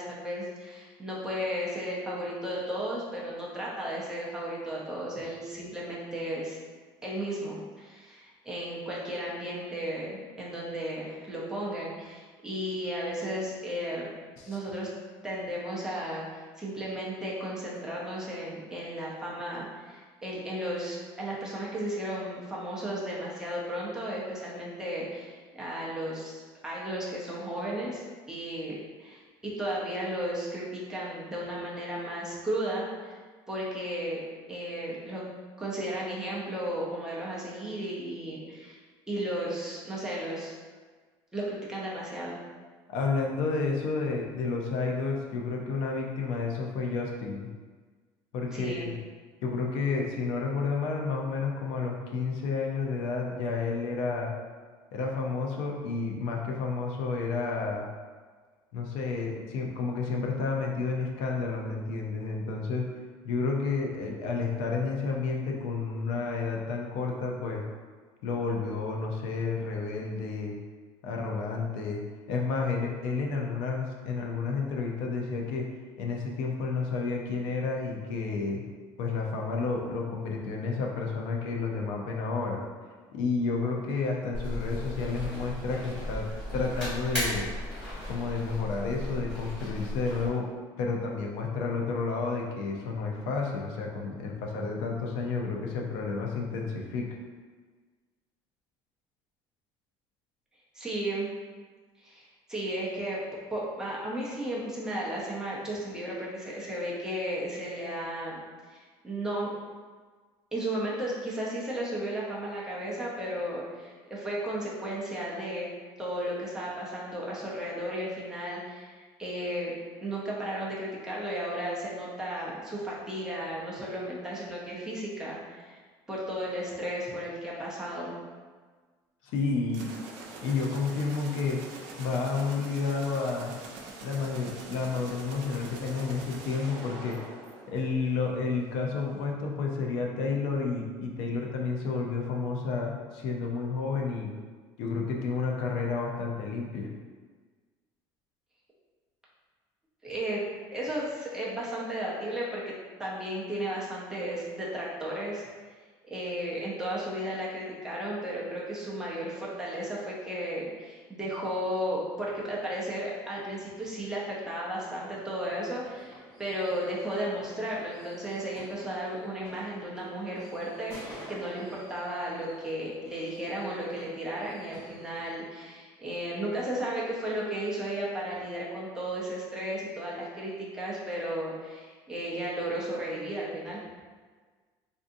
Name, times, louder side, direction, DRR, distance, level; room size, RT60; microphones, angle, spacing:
voice 1, 0.0-6.6 7.0-14.1 14.5-14.9 15.2-33.2 33.5-35.2 35.6-38.8 39.1-40.6 41.3-42.4 48.5-48.9 100.7-101.3 102.0-103.2 103.5-108.4 108.7-109.5 110.5-115.7 116.0-119.7 120.0-125.8 126.1-128.2 150.0-150.4 150.7-152.7 153.0-155.5 156.1-183.8, right 1 dB, 5° right, -6 dB, 0.5 m, -34 dB
voice 2, 42.9-47.5 48.3-49.0 49.4-54.4 54.9-57.9 58.7-62.9 63.2-67.6 68.2-70.6 71.0-72.0 72.3-75.7 76.0-78.7 79.0-82.6 83.1-87.5 88.1-90.5 90.8-97.1 129.2-129.9 130.4-131.6 132.0-133.5 134.0-137.2 137.7-144.3 144.8-146.9, left 4 dB, 75° left, 0 dB, 0.5 m, -31 dB
sound 1, 84.3-90.3, equal, 10° left, 1.4 m, -35 dB
sound 2, 129.7-138.3, right 3 dB, 75° right, 0.5 m, -44 dB
sound 3, 165.0-175.3, equal, 30° left, 1.4 m, -50 dB
3.6 x 2.6 x 2.5 m, 1.5 s
cardioid pair, 170°, 9 cm